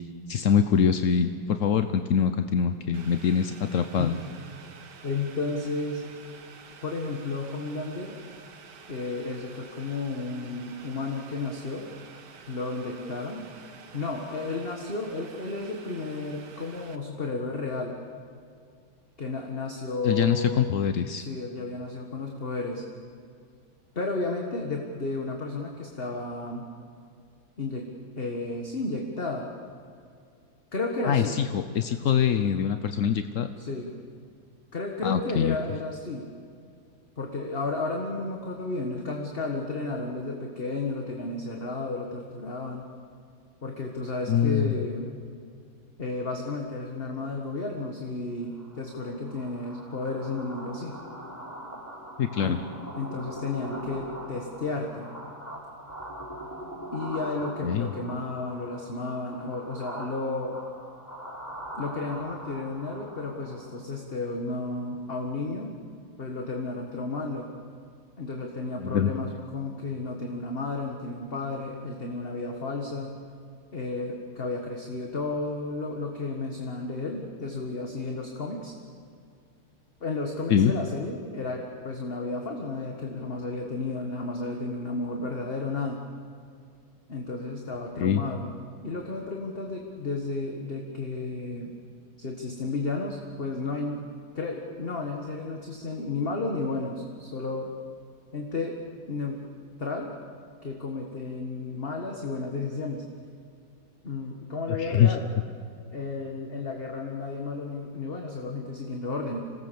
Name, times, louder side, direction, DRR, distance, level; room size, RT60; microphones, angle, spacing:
voice 1, 0.3-4.2 20.0-21.2 31.0-33.6 35.0-35.6 44.3-44.8 52.2-52.6 57.6-57.9 68.8-69.1 80.5-80.7 88.0-88.2 104.7-105.1, left 8 dB, 65° left, 9 dB, 0.8 m, -24 dB
Boiling, 2.9-17.0, right 5 dB, 60° right, 1.9 m, -49 dB
voice 2, 5.0-6.0 6.8-8.2 8.9-11.9 12.5-13.4 13.9-17.9 19.2-20.6 21.2-22.8 23.9-26.7 27.6-27.9 28.1-29.5 30.7-31.4 33.6-33.9 34.7-36.3 37.2-42.9 43.6-45.2 46.0-51.0 52.4-52.6 53.0-55.1 56.9-60.6 61.8-65.8 66.2-67.5 68.2-73.2 73.7-78.7 80.0-86.0 87.1-88.5 88.8-91.7 92.2-94.0 94.3-97.7 98.3-98.7 99.1-99.4 99.8-100.1 100.6-103.0 104.0-105.2 105.9-109.4, left 3 dB, 30° left, 1 dB, 1.7 m, -32 dB
sound 1, 48.5-63.8, equal, 10° left, 4.2 m, -41 dB
26.0 x 18.5 x 7.0 m, 2.3 s
omnidirectional pair, 2.2 m